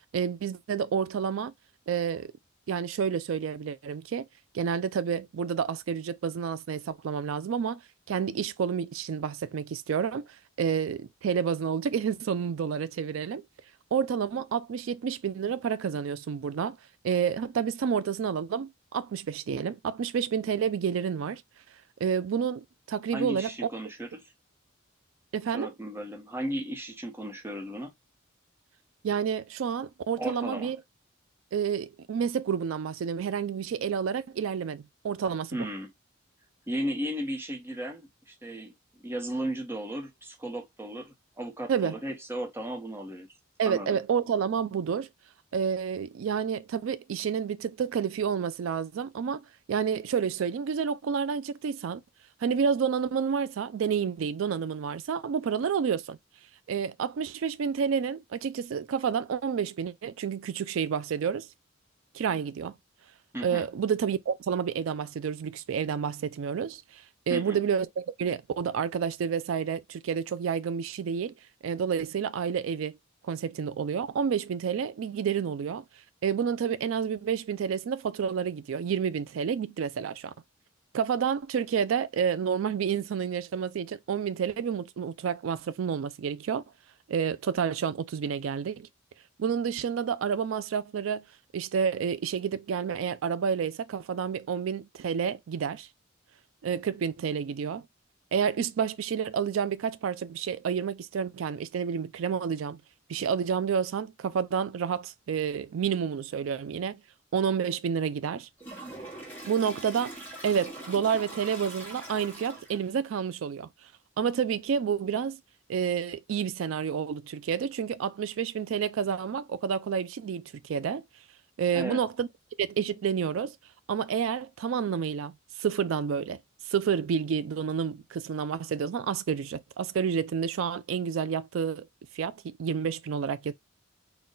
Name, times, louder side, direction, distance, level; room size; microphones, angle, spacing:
voice 1, 0.1-1.5 1.9-2.3 2.7-4.3 4.5-7.8 8.1-10.3 10.6-13.4 13.9-16.8 17.0-21.4 22.0-23.7 25.3-25.7 29.0-30.8 31.5-35.7 41.7-42.0 43.6-45.1 45.5-49.4 49.7-52.0 52.4-56.2 56.7-61.5 62.1-62.7 63.4-71.3 71.6-73.0 73.2-75.8 76.2-80.3 80.9-86.6 87.1-88.9 89.4-91.2 91.5-95.9 96.6-97.8 98.3-102.8 103.1-107.0 107.3-108.5 109.4-113.7 114.2-115.4 115.7-121.0 121.6-122.3 122.6-123.6 123.9-126.4 126.6-131.9 132.1-133.5, right 7 dB, 85° right, 0.4 m, -29 dB
voice 2, 23.1-24.3 25.5-27.9 30.2-30.7 35.5-35.9 36.7-43.3 43.7-44.0 63.3-63.7 67.3-67.6 121.7-122.0, right 1 dB, 10° right, 0.9 m, -35 dB
Toilet flush, 108.6-113.0, right 1 dB, 10° left, 1.2 m, -43 dB
3.9 x 2.3 x 3.8 m
head